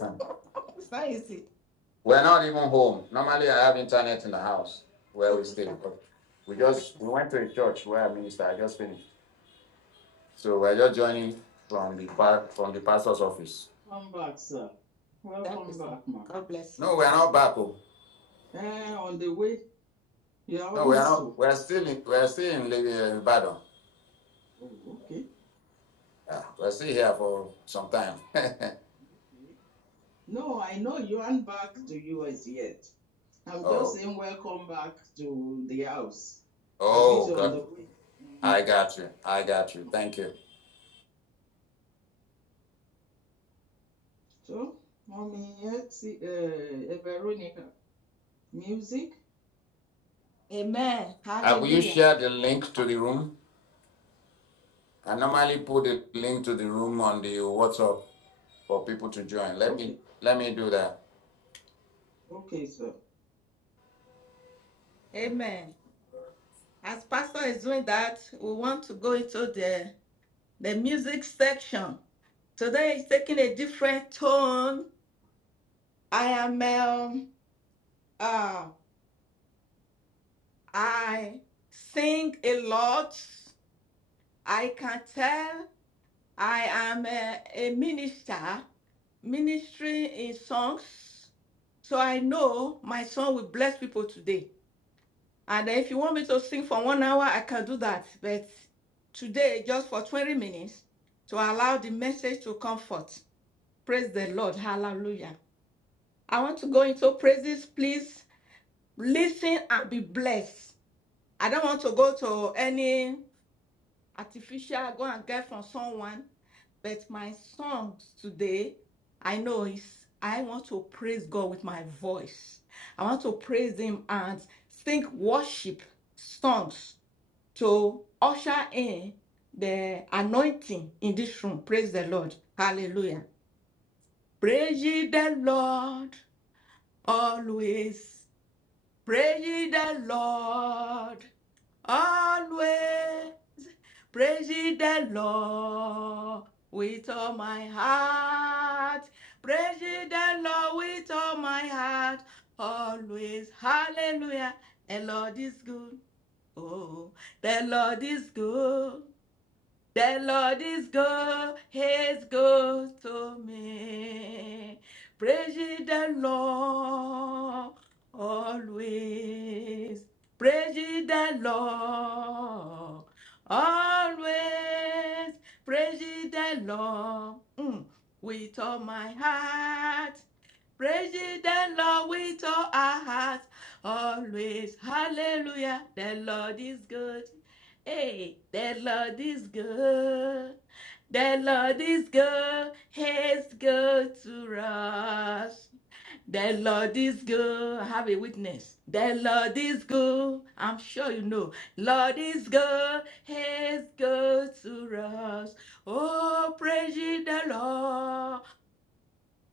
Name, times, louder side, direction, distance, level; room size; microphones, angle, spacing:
voice 1, 0.0-1.4 5.2-5.4 5.7-5.8 6.6-6.7 15.4-15.6 16.3-16.9 50.5-51.9 65.1-65.7 66.8-69.9 70.6-72.0 72.6-74.9 76.1-77.3 78.2-78.7 80.7-81.4 81.7-83.5 84.5-85.7 86.4-88.6 89.2-91.3 91.8-94.4 95.5-98.4 99.1-100.8 101.3-103.2 103.9-105.3 106.3-108.2 109.0-110.7 111.4-113.2 114.3-116.2 116.8-118.7 119.2-119.9 120.2-124.4 124.9-125.7 126.2-126.9 127.6-129.1 129.5-133.2 134.4-136.2 137.1-138.0 139.1-141.3 141.9-143.3 143.6-146.4 146.7-154.5 154.9-156.0 156.6-159.1 160.0-167.7 168.1-170.0 170.4-177.8 178.2-180.1 180.8-187.2 187.6-195.7 195.9-208.5, equal, 5° left, 0.3 m, -29 dB
voice 2, 2.0-4.8 5.1-5.9 6.5-9.0 10.4-11.4 11.7-13.6 16.8-17.7 20.7-23.6 26.3-28.7 31.8-31.9 33.6-33.9 36.8-37.5 38.4-40.3 51.4-53.3 55.1-58.0 58.7-59.9 60.2-60.9 66.1-66.3, left 5 dB, 75° left, 0.6 m, -25 dB
voice 3, 13.8-14.7 15.2-16.2 18.5-19.6 20.5-21.3 24.6-25.2 29.3-29.5 30.3-32.7 33.5-36.4 36.9-37.8 38.2-38.5 39.8-39.9 44.4-44.7 45.1-47.7 48.5-49.1 59.6-59.8 62.3-62.9, right 1 dB, 30° right, 1.0 m, -35 dB
2.5 x 2.3 x 2.2 m
cardioid pair, 110°, 17 cm